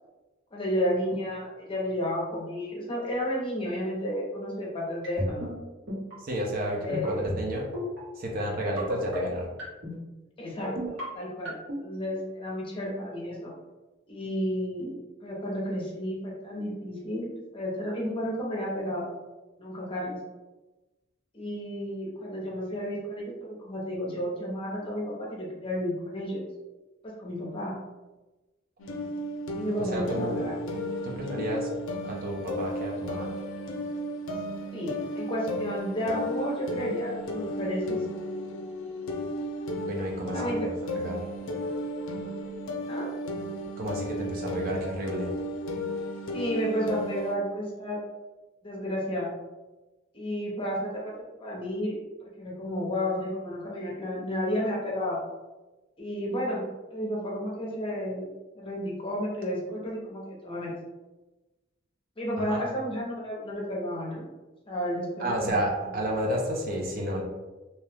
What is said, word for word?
Cuando yo era niña, ella me llevaba a comer, o sea, era una niña, obviamente uno se ve partes de eso, ¿no? Sí, o sea, yo creo que cuando Eh, eres niño, si te dan regalitos ya te ganaron. exacto, tal cual. Entonces era muy chévere para mí eso. Y pero cuando crecí fue tan difícil, fue ter- mi papá nunca me había pegado, nunca, Carlos. Y cuando yo me fui a vivir con ellos, porque como te digo, yo llamaba tanto a mi papá que yo quería vivir con ellos, pues con mi papá. Y mi O papá me sea, empezó a tú, pegar. tú preferías a tu papá que a tu mamá. Sí, en cuestión de amor, yo creería, como intereses, Bueno, ¿y cómo así que te también. empezó a pegar? ¿Ah? ¿Cómo así que te empezó a pegar? Qué horrible. Y me empezó a pegar por estar desgraciada. Y fue bastante fuerte para mí, porque fue como, wow, mi papá nunca me, me- nadie me ha pegado. Y bueno, mi papá como que se, se reivindicó, me pidió disculpas y como que todo nice. Mi papá a Ajá. esa mujer no le, no le pegaba, ¿no? O sea, él les Ah, o pegaba. sea, a la madrastra sí, sí, no.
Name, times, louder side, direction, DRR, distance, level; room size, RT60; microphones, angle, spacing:
voice 1, 0.5-5.5 6.8-7.3 10.4-13.5 14.1-19.1 19.6-20.2 21.3-26.5 27.0-27.8 29.5-30.6 31.1-31.2 34.7-38.2 40.3-41.2 42.9-43.1 46.3-48.0 48.6-49.3 50.1-52.0 52.4-55.2 56.0-56.6 56.9-58.3 58.5-60.7 62.2-64.2 64.7-65.6 65.8-66.0, equal, 25° left, -4 dB, 0.8 m, -32 dB
sound 1, 5.0-5.5 5.9-6.1 6.9-7.4 7.7-8.0 8.8-9.2 9.6-10.0 10.6-11.0 11.4-11.8, equal, 65° right, 1.5 m, -32 dB
voice 2, 6.2-7.7 8.2-9.5 29.9-30.5 31.0-31.7 32.0-33.3 39.9-40.7 40.9-41.2 43.8-45.3 62.4-62.6 65.2-67.2, equal, 50° right, -1 dB, 0.6 m, -31 dB
sound 2, 28.8-47.3, equal, 85° left, 0.5 m, -34 dB
2.8 x 2.3 x 3.3 m, 1.1 s
head